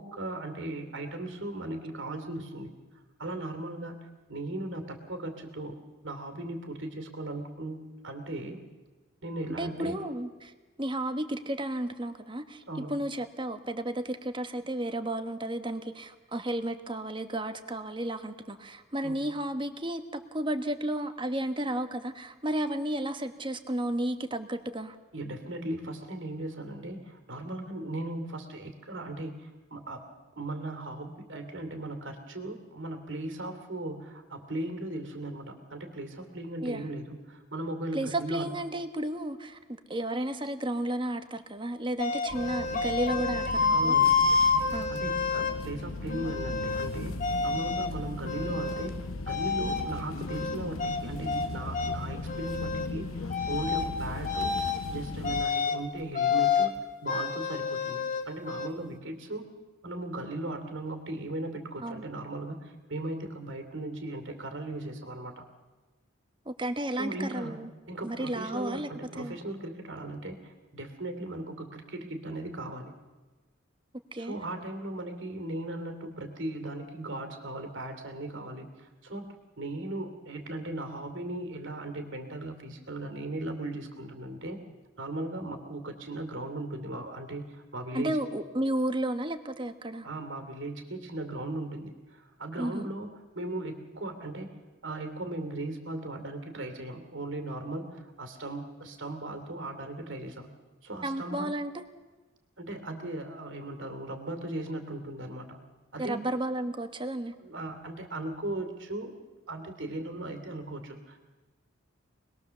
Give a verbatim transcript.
ఒక్క అంటే ఐటెమ్స్ మనకి కావాల్సిందొస్తుంది. అలా నార్మల్‌గా నేను నా తక్కువ ఖర్చుతో నా హాబీని పూర్తి చేసుకోవాలనుకున్ అంటే నేను ఎలా అంటే అంటే ఇప్పుడు నీ హాబీ క్రికెట్ అని అంటున్నావు కదా! ఇప్పుడు అవును. నువ్వు చెప్పావు పెద్ద పెద్ద క్రికెటర్స్ అయితే వేరే బాల్ ఉంటది. దానికి ఆహ్, హెల్మెట్ కావాలి, గార్డ్స్ కావాలి ఇలా అంటున్నావు. మరి నీ ఓకే. హాబీకి తక్కువ బడ్జెట్‌లో అవి అంటే రావు కదా! మరి అవన్నీ ఎలా సెట్ చేసుకున్నావు నీకి తగ్గట్టుగా? యాహ్! డెఫినైట్‌లీ. ఫస్ట్ నేనేం చేశానంటే, నార్మల్‌గా నేను ఫస్ట్ ఎక్కడ అంటే మ ఆహ్, మన హాబీ ఎట్లా అంటే మన ఖర్చు మన ప్లేస్ ఆఫ్ ఆహ్, ప్లేయింగ్‌లో తెలిసిందనమాట. అంటే ప్లేస్ ఆఫ్ ప్లేయింగ్ అంటే ఏం యాహ్! లేదు. మనం ఒకవేళ ప్లేస్ ఆఫ్ గల్లీలో ఆడు ప్లేయింగ్ అంటే ఇప్పుడు ఎవరైనా సరే గ్రౌండ్‌లోనే ఆడతారు కదా! లేదంటే చిన్న గల్లీలో గూడా ఆడతారనుకో. అవునవును. ఆ! అదే ఆహ్, ప్లేస్ ఆఫ్ ప్లేయింగ్ ఏంటంటే అంటే నార్మల్‌గా మనం గల్లీలో ఆడితే గల్లీలో నాకు తెలిసిన మట్టికి అంటే నా నా ఎక్స్‌పీరియన్స్ మట్టికి ఓన్లీ ఒక బ్యాటు జస్ట్ ఏమైనా ఉంటే హెల్మెట్, బాల్‌తో సరిపోతుంది. అంటే నార్మల్‌గా వికెట్స్ మనము గల్లీలో ఆడుతున్నాం కాబట్టి ఏమైనా పెట్టుకోవచ్చు. అంటే అవును. నార్మల్‌గా మేమైతే క బయట నుంచి అంటే కర్రలు యూజ్ చేసామనమాట. ఓకే. అంటే సో, ఎలాంటి ఇంకా, కర్రలు? ఇంకా మరి లావా? ప్రొఫెషనల్‌గా అంటే లేకపోతే ప్రొఫెషనల్ క్రికెట్ ఆడాలంటే డెఫినైట్‌లీ మనకొక క్రికెట్ కిట్ అనేది కావాలి. ఓకే. సో, ఆ టైంలో మనకి నేనన్నట్టు ప్రతి దానికి గార్డ్స్ కావాలి, ప్యాడ్స్ అన్నీ కావాలి. సో, నేను ఎట్లంటే నా హాబీని ఎలా అంటే మెంటల్‌గా, ఫిజికల్‌గా నేనెలా బిల్డ్ చేసుకుంటానంటే, నార్మల్‌గా మాకు ఒక చిన్న గ్రౌండ్ ఉంటుంది. మా అంటే మా అంటే విలేజ్‌కి ఉ మీ ఊర్లోనా? లేకపోతే ఎక్కడ? ఆ! మా విలేజ్‌కి చిన్న గ్రౌండ్ ఉంటుంది. ఆ హుహు. గ్రౌండ్‌లో మేము ఎక్కువ అంటే ఆహ్, ఎక్కువ మేము గ్రేస్ బాల్‌తో ఆడడానికి ట్రై చేయం. ఓన్లీ నార్మల్ ఆ స్టంప్ స్టంప్ బాల్‌తో ఆడడానికి ట్రై చేసాం. సో, ఆ స్టంప్ స్టంప్ బాల్ బాల్ అంటే అంటే అది ఆహ్, ఏమంటారు రబ్బర్‌తో చేసినట్టు ఉంటుందనమాట. అది రబ్బర్ బాల్ అనుకోవచ్చా దాన్ని? ఆహ్, అంటే అనుకోవచ్చు. అంటే తెలియనోళ్ళు అయితే అనుకోవచ్చు.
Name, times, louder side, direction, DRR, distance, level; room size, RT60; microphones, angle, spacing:
voice 1, 0.0-2.7 3.2-4.0 4.3-5.8 6.0-8.6 9.2-10.0 12.7-13.0 19.0-19.3 25.1-30.0 30.4-38.5 43.7-44.2 44.9-54.6 54.9-56.8 57.0-59.5 59.8-65.5 67.0-67.6 67.9-72.9 74.1-84.6 85.0-88.2 90.0-94.5 94.8-100.5 100.8-101.5 102.6-105.6 105.9-106.2 107.4-109.1 109.5-111.3, right 1 dB, 65° right, 6 dB, 2.6 m, -37 dB
voice 2, 9.6-10.5 10.8-12.6 12.9-24.9 36.6-36.9 37.9-44.0 44.7-44.9 61.8-62.1 66.5-67.7 68.0-68.9 69.2-69.4 74.1-74.4 87.9-90.1 92.6-92.9 101.0-101.8 106.0-107.3, right 1 dB, 25° right, 8 dB, 1.3 m, -33 dB
sound 1, 42.0-45.5 46.1-46.9 47.2-47.9 48.3-48.9 49.3-49.8 50.3-51.5 51.7-52.0 52.3-52.9 53.3-53.9 54.2-54.8 55.2-55.8 56.1-56.7 57.1-58.7, left 5 dB, 40° left, 1.8 m, -28 dB
sound 2, 42.3-55.4, left 3 dB, 90° left, 0.9 m, -38 dB
26.0 x 20.5 x 6.9 m, 1.2 s
head